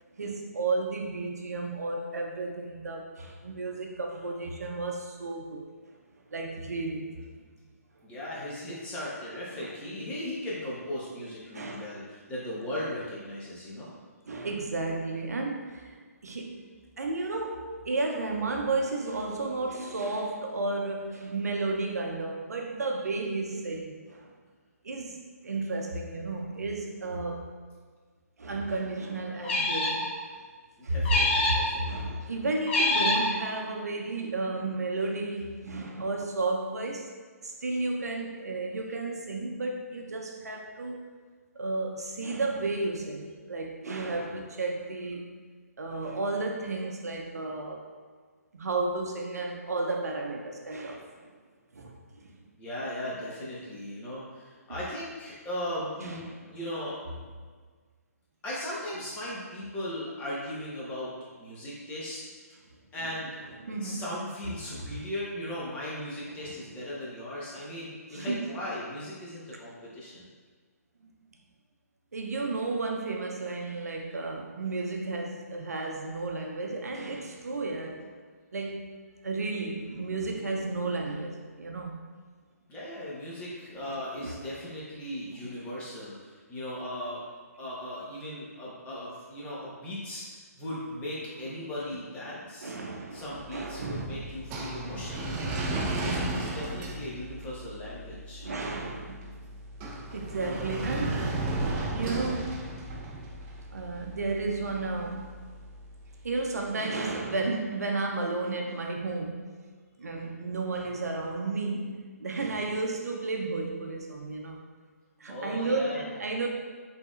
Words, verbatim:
His all the B G M or everything, the music composition was so good. Like really. Yeah, his hits are terrific. He, he, he can compose music really well that the world recognizes, you know. Exactly. And he, and you know, A R. Rahman voice is also not soft or melody kind of, but the way he sing is interesting, you know, is uh, unconditional and pure. Definitely, definitely. Even if you don't have a very uh, melody or soft voice, still you can uh, you can sing, but you just have to uh, see the way you sing. Like you have to check the uh, all the things like uh, how to sing and all the parameters kind of. Yeah, yeah, definitely. You know, I think, um, you know, I sometimes find people arguing about music taste and sound feels superior. You know, my music taste is better than yours. I mean, like, why? Music isn't a competition. You know one famous line like uh, music has has no language, and it's true, yeah. Like really, music has no language. You know. Yeah, yeah, yeah, music uh, is definitely universal. You know, uh, uh, uh, even uh, uh, you know, uh, beats would make anybody dance. Some beats would make you feel emotion. Music is definitely a universal language. Exactly, and you know, uh, there is one. Uh, you know, sometimes when when I'm alone at my home, and no one is around me, then I used to play Bhojpuri song. You know, I Oh know yeah, that I know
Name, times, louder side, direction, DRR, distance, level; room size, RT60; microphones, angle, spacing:
voice 1, 0.1-5.6 6.3-7.3 9.5-9.7 11.5-11.9 14.3-16.7 17.0-24.3 24.8-27.5 28.4-30.1 30.8-31.0 31.3-37.1 37.4-41.1 41.5-45.3 45.8-47.9 48.5-51.3 51.7-52.4 56.0-56.2 63.0-63.1 63.6-64.0 64.7-64.9 66.4-66.5 67.5-67.7 68.1-68.6 71.0-71.1 72.1-78.1 78.5-78.9 79.2-82.0 83.8-83.9 84.2-84.4 85.4-85.5 92.6-94.3 98.4-99.5 100.1-101.4 101.9-102.7 103.7-105.3 106.2-109.5 110.0-114.6 115.2-116.5, right 3 dB, 80° right, 2 dB, 0.6 m, -33 dB
voice 2, 8.0-13.9 30.8-32.2 52.6-57.0 58.4-61.1 61.4-62.3 62.9-63.4 63.8-70.2 82.7-87.2 87.6-90.2 90.6-92.7 93.1-95.4 95.9-98.5 115.3-116.0, left 1 dB, 15° left, -7 dB, 1.1 m, -37 dB
sound 1, 29.4-30.1 31.0-31.7 32.7-33.3, left 2 dB, 45° left, 1.0 m, -25 dB
sound 2, 93.4-106.5, right 2 dB, 20° right, 0.5 m, -35 dB
4.7 x 3.5 x 2.4 m, 1.5 s
hypercardioid pair, 140°, 9 cm